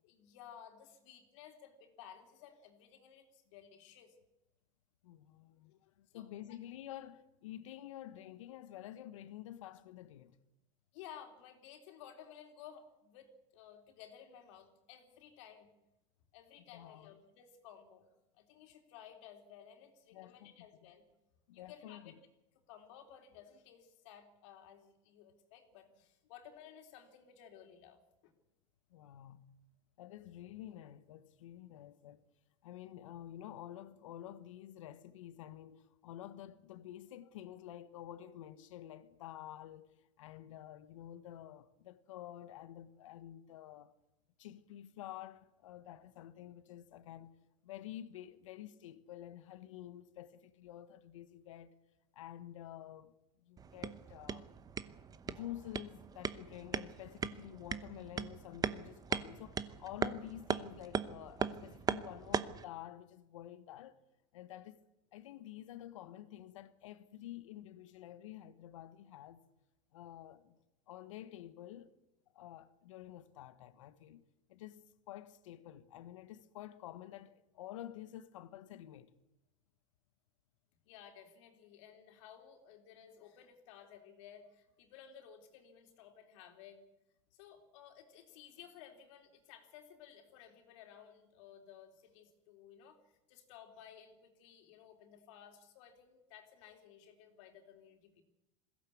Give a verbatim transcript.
Yeah, the sweetness, the it balances and everything, and it's delicious. Wow. So basically, you're eating, you're drinking, as well as you're breaking the fast with the date. Yeah, my dates and watermelon go with uh, together in my mouth every time. Every time I Wow. love this combo. I think you should try it as well, and it's recommended as Definitely. well. You can have it Definitely. with cucumber, but it doesn't taste that uh, as you expect. But watermelon is something which I really love. Wow, that is really nice. That's really nice. That I mean, uh, you know, all of all of these recipes. I mean, all of the the basic things like uh, what you've mentioned, like dal and uh, you know the the curd and the and the chickpea flour. Uh, that is something which is again very ba- very staple, and halim specifically all thirty days you get, and uh, you get. Uh, juices that you drink, and specifically watermelon is something which is common. So all of these things, like uh, and specifically one more dal, which is boiled dal, and that is, I think these are the common things that every individual, every Hyderabadi has uh, on their table uh, during iftar time. I feel it is quite staple. I mean, it is quite common that all of this is compulsory made. Yeah, definitely. And how uh, there is open iftars everywhere. People on the roads can even stop and have it. So uh, it's it's easier for everyone. It's accessible for everyone around uh, the cities to you know just stop by and quickly you know open the fast. So I think that's a nice initiative by the community people.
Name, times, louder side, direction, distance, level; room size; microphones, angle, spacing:
voice 1, 0.0-4.2 6.1-6.6 10.9-15.7 16.3-21.0 21.5-22.1 22.7-28.3 80.9-86.8 87.3-98.2, left 9 dB, 70° left, 3.6 m, -56 dB
voice 2, 5.0-10.4 16.7-17.1 20.1-20.7 21.5-22.2 28.9-29.5 30.0-32.2 32.6-43.9 44.4-47.3 47.6-51.8 52.1-53.1 53.4-54.5 55.2-64.0 64.3-64.8 65.1-69.4 69.9-70.6 70.9-71.9 72.3-74.2 74.5-79.1, left 12 dB, 90° left, 1.3 m, -50 dB
sound 1, 53.6-62.6, right 7 dB, 25° right, 1.0 m, -39 dB
21.0 x 16.0 x 8.5 m
supercardioid pair, 125°, 16 cm